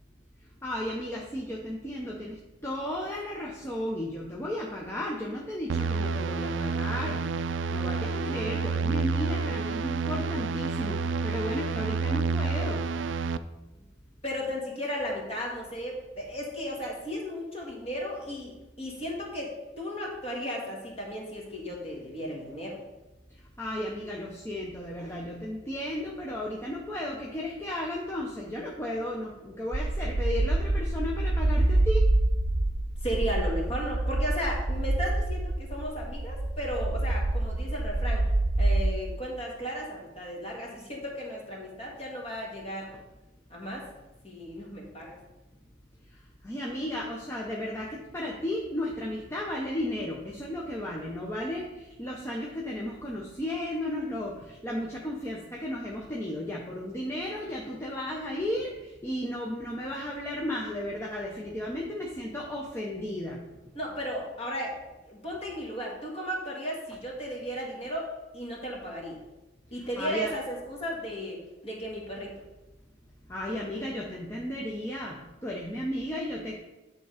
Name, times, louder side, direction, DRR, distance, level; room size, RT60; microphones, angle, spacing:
voice 1, 0.6-7.3 7.7-12.9 23.6-32.0 46.4-63.4 69.8-70.3 73.3-76.6, left 1 dB, 15° left, -2 dB, 0.6 m, -34 dB
sound 1, 5.7-13.4, right 4 dB, 75° right, 0.3 m, -29 dB
voice 2, 14.2-18.5 18.8-22.8 33.0-38.2 38.6-42.9 43.5-43.9 44.2-45.2 63.7-64.7 65.1-68.1 68.3-69.2 69.7-72.3, equal, 30° left, -2 dB, 1.6 m, -35 dB
sound 2, 29.7-38.9, right 1 dB, 50° right, 0.8 m, -26 dB
9.8 x 3.6 x 4.8 m, 1.1 s
head